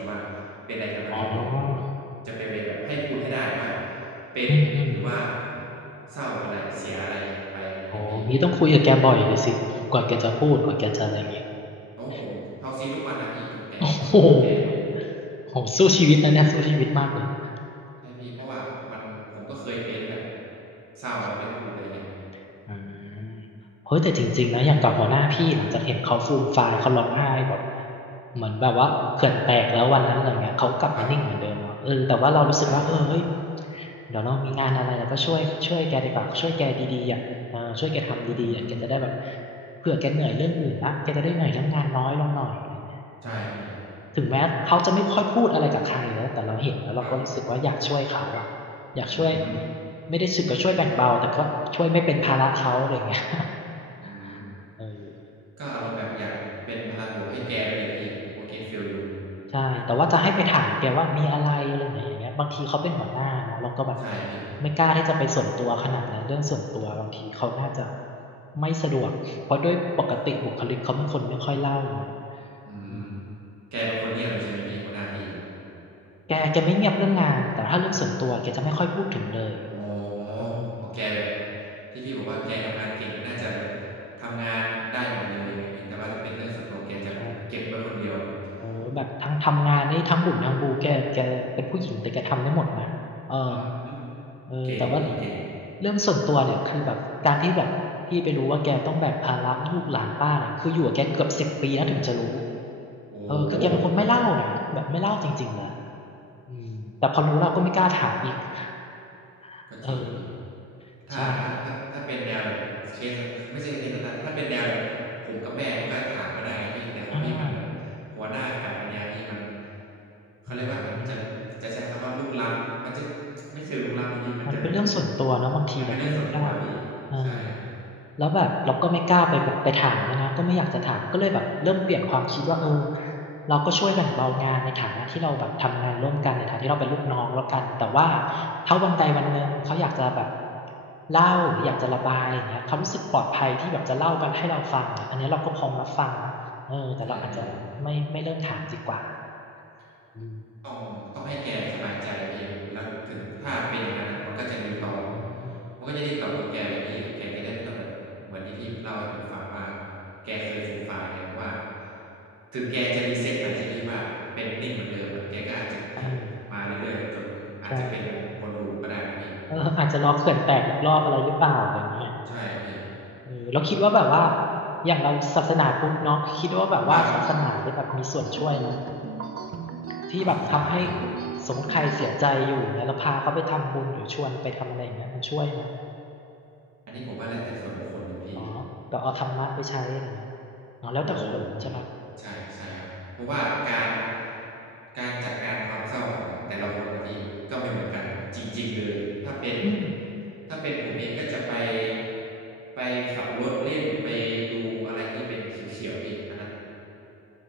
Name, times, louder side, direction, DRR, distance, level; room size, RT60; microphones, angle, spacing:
voice 1, 0.0-1.5 2.2-4.1 4.3-5.3 6.1-8.3 12.0-14.1 14.4-14.5 18.0-20.2 21.0-22.0 30.9-31.0 32.6-33.0 38.3-38.7 43.2-43.7 47.0-47.1 49.1-49.5 54.0-54.4 54.9-55.0 55.6-56.3 56.7-59.1 64.0-64.4 72.7-73.1 73.7-75.4 79.7-81.3 81.6-83.6 84.2-87.2 87.5-88.8 93.5-94.0 94.6-95.4 103.1-103.7 109.7-110.3 111.1-112.6 112.9-119.5 120.4-121.3 121.6-123.1 123.5-124.7 125.8-126.8 127.2-127.7 147.0-147.5 149.8-149.9 150.6-157.9 158.3-159.8 160.2-161.9 162.5-164.1 164.4-166.1 166.5-169.4 172.3-172.9 176.9-177.0 180.2-181.0 186.9-188.4 191.0-191.6 192.2-192.8 193.2-194.3 194.9-199.7 200.5-202.0 202.8-206.5, right 1 dB, 65° right, -6 dB, 1.9 m, -31 dB
voice 2, 1.1-1.8 4.5-5.0 7.9-11.4 12.1-12.3 13.8-14.5 15.0-15.1 15.5-17.5 22.7-23.5 23.9-27.9 28.3-33.3 33.7-37.2 37.5-39.5 39.8-43.0 44.1-48.5 48.9-49.6 50.1-53.5 54.0-54.4 54.8-55.1 59.5-64.0 64.6-67.9 68.5-72.1 72.9-73.2 76.3-79.6 80.4-80.7 87.2-87.4 88.6-92.9 93.3-93.7 94.5-95.0 95.8-97.7 98.1-102.4 103.3-105.7 106.5-108.7 109.4-110.2 111.2-111.5 117.1-117.6 120.5-120.6 121.0-121.2 124.5-126.5 127.1-127.5 128.2-133.1 133.5-140.3 141.1-146.3 146.7-149.1 150.2-150.4 155.3-155.5 166.0-166.3 167.7-168.0 169.5-172.1 173.3-174.4 174.8-178.8 180.1-181.0 181.4-185.7 188.4-190.3 190.8-191.8 199.6-199.9, left 2 dB, 20° left, 4 dB, 0.5 m, -24 dB
sound 1, 176.9-182.2, right 6 dB, 50° right, 0.7 m, -36 dB
7.0 x 4.7 x 6.6 m, 2.8 s
cardioid pair, 90°, 30 cm